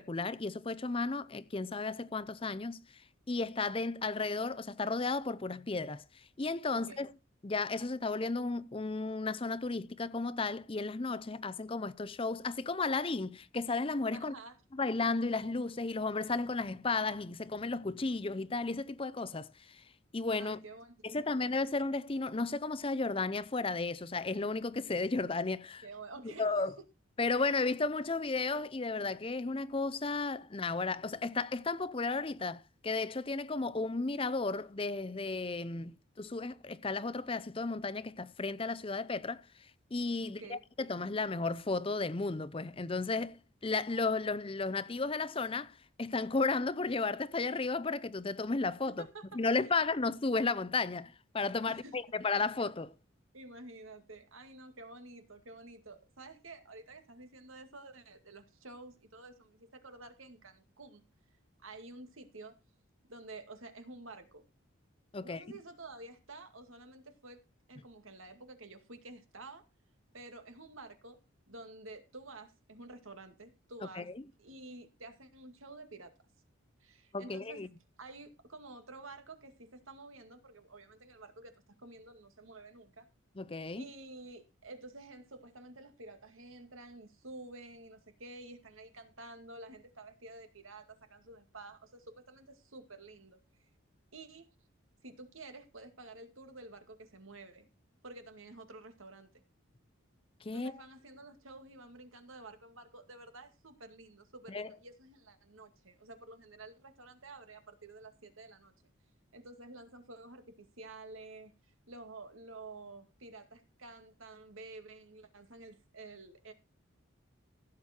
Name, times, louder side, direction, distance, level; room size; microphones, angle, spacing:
voice 1, 0.0-3.0 3.3-7.1 7.4-14.3 14.7-19.8 20.1-20.6 21.0-25.9 26.4-26.7 27.2-48.9 49.3-52.9 65.1-65.4 74.0-74.2 77.1-77.7 83.4-83.8 100.4-100.7 104.5-104.7, left 3 dB, 25° left, 0.6 m, -34 dB
voice 2, 6.7-7.0 14.1-14.6 20.4-21.5 25.8-26.9 40.2-40.6 48.9-49.4 51.7-52.0 53.3-61.0 61.6-62.5 63.1-64.4 65.2-67.4 67.7-69.6 70.1-71.2 71.5-74.1 74.4-76.1 76.8-77.6 78.0-83.1 83.8-93.4 94.1-94.5 95.0-97.7 98.0-99.4 100.5-108.7 109.3-111.5 111.9-116.5, right 2 dB, 85° right, 2.2 m, -50 dB
16.0 x 7.5 x 4.4 m
head